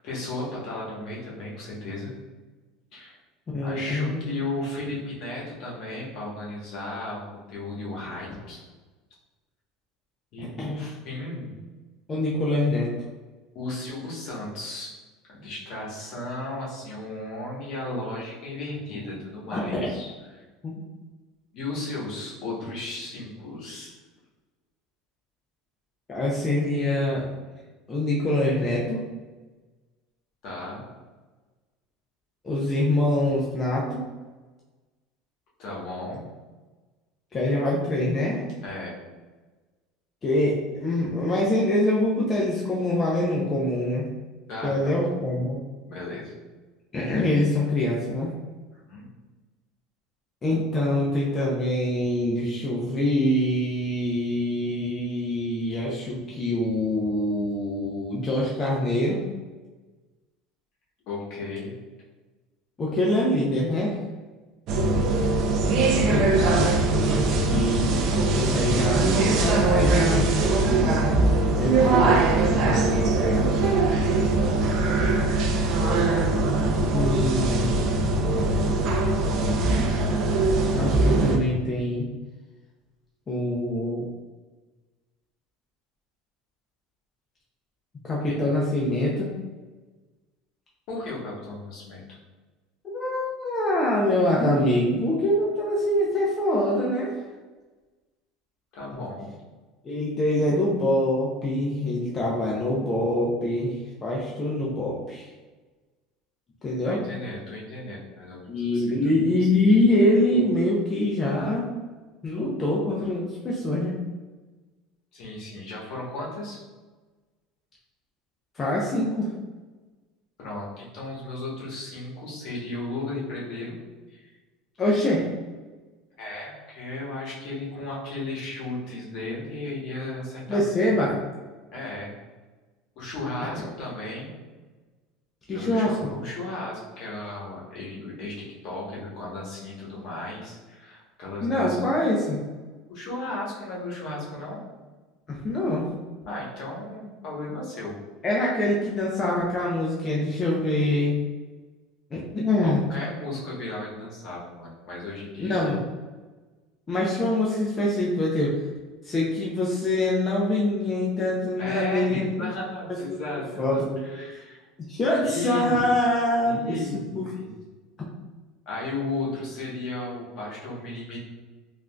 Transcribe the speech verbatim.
Pessoa para estar lá no meio também, com certeza. Acho Hum, que o Felipe Neto também, para organizar o conteúdo e o hype. E por fim, o Nicolas Neto. o Silvio Santos. A distração, assim, o homem e a lógica invertida, tudo mais. E os seus outros cinco? Aí seria o Nicolas Neto, Tá, os irmãos Nato, tá bom. que aí já vai três, né? É, Que, hum, mas eles eu vou botar eles como um valendo um comum, né? tá, Pelé tá ou bom. como? Beleza. Eles são crianças, né? Uhum. Então tem também, deixa eu ver, acho que o Jorge Carneiro, Ok. porque ele é líder, né? Esse primeiro caso, esse tamanho é uma live, Acho que também tem o Capitão Nascimento. Por que o Capitão Nascimento? Ah, meu amigo, porque o Capitão Nascimento é foda, né? Tá bom. Eita, ele é do Bop, ele trabalha no Bop, faz tudo no Bop, Tô entendeu? entendendo, tô entendendo mais ou menos o que E você quer ele, dizer. e ele meio que já lutou contra outras pessoas, né? Sim, sim. Já foram quantas? Faz cinco. Pronto. Então, os meus outros cinco seriam o Lula de Predeiro. Oxê, É, porque eu acho que ele, com aqueles chutes dele, iria acertar muito. receba. É. O churrasco também. Que Pelo chu- churrasco? o churrasco, que é o ex- ex-TikToker, com a dancinha e tudo mais. Aquelas Não, danças. qual é esse? O churrasco, não lembra do churrasco, não? Não. Ah, então, problema seu. Era aquele que dançava aquela musiquinha, deixa eu ver. Qualquer música viral ele dançava, mano. Mas hoje em dia, Não, mas tinha uma música específica, tipo, sei que você não vinha tanto na é, dele, exato, mas muito exato, foda. exato. Já Isso, sabe se isso, por... isso. Aí o outro seria o Pastor Miri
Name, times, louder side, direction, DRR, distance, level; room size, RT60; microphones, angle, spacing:
voice 1, 0.0-2.1 2.9-3.2 3.6-7.2 7.5-8.6 10.3-11.5 13.5-14.9 15.3-20.1 20.3-20.4 21.5-24.0 30.4-30.8 35.6-36.2 38.6-38.9 44.5-45.1 45.8-46.3 48.7-49.1 61.1-61.7 67.2-67.6 74.8-75.1 88.3-88.4 90.9-92.0 98.7-99.4 106.8-108.4 108.7-109.0 109.4-109.5 115.1-116.6 120.4-123.7 124.1-124.3 126.2-130.9 131.7-132.1 133.0-134.3 135.5-138.4 138.6-141.8 142.9-144.6 146.2-147.9 152.6-155.6 161.6-164.6 165.2-165.8 166.4-167.5 168.7-171.2, left 2 dB, 55° left, -4 dB, 1.1 m, -35 dB
voice 2, 3.5-4.2 10.6-10.7 12.1-12.9 19.5-19.9 20.6-20.7 26.1-27.3 27.9-29.0 32.4-34.0 37.3-38.4 40.2-44.1 44.6-45.6 46.9-48.3 50.4-59.2 62.8-64.0 66.1-67.8 68.4-70.3 71.6-72.2 72.5-73.8 76.9-77.7 80.7-82.0 83.3-84.0 88.0-89.3 92.9-97.1 99.8-103.7 104.0-105.3 106.6-107.0 108.5-111.7 112.2-114.0 118.6-119.3 124.8-125.3 130.5-131.2 135.5-135.9 141.4-142.4 145.3-145.8 148.2-151.1 152.1-152.8 155.4-155.8 156.9-158.6 159.0-162.5 163.6-164.2 164.9-167.3, left 1 dB, 20° left, -4 dB, 0.4 m, -24 dB
sound 1, 64.7-81.4, right 2 dB, 50° right, 0.4 m, -22 dB
3.3 x 2.5 x 2.2 m, 1.3 s
cardioid pair, 145°, 0 cm